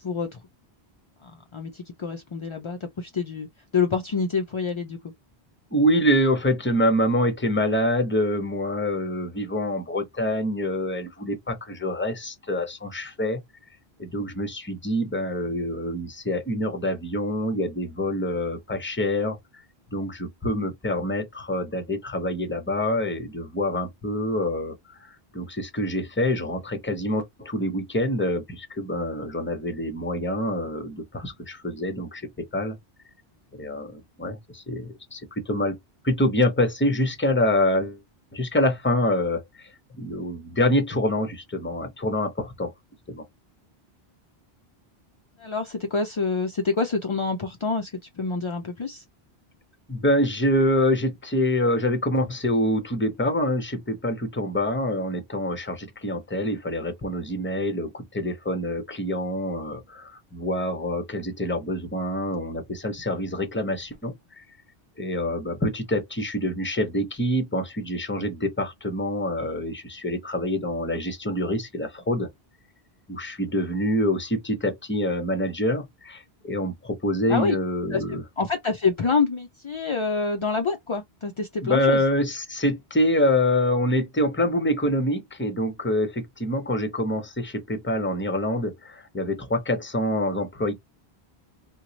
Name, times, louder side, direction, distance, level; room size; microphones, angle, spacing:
voice 1, 0.0-0.4 1.2-3.5 3.7-5.0 45.4-49.0 77.3-77.5 77.9-82.0, left 4 dB, 55° left, 0.3 m, -27 dB
voice 2, 5.7-13.4 14.0-19.4 19.9-24.7 25.1-32.8 33.5-35.8 36.0-38.0 38.3-42.7 43.1-43.2 49.9-64.4 65.0-72.3 73.1-78.2 81.6-90.7, left 1 dB, 15° left, 0.6 m, -26 dB
3.0 x 2.1 x 3.8 m
omnidirectional pair, 1.1 m